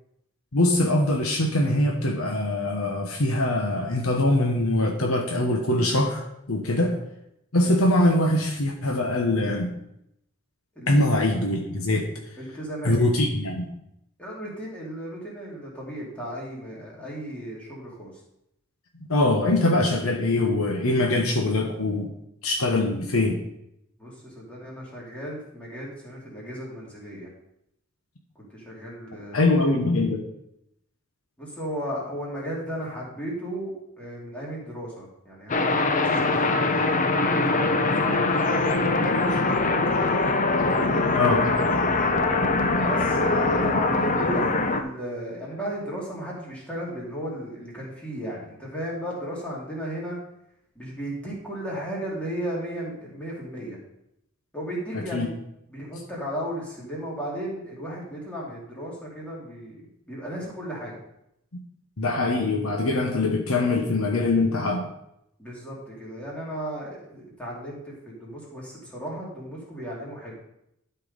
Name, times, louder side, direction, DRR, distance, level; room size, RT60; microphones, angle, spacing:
voice 1, 0.5-6.9 7.5-9.7 10.9-12.1 12.8-13.7 19.1-22.1 22.4-23.4 29.3-30.2 41.1-41.5 54.9-55.3 62.0-64.9, left 2 dB, 80° left, 2 dB, 1.1 m, -23 dB
voice 2, 10.8-11.2 12.4-13.0 14.2-18.1 24.0-27.3 28.4-29.4 31.4-37.2 37.6-38.2 38.5-40.2 41.9-42.2 42.8-50.2 50.7-53.8 54.5-55.3 55.7-61.0 65.4-70.3, equal, 5° left, -6 dB, 2.6 m, -35 dB
sound 1, 35.5-44.8, left 3 dB, 35° left, 0.7 m, -22 dB
11.5 x 4.6 x 5.2 m, 0.82 s
head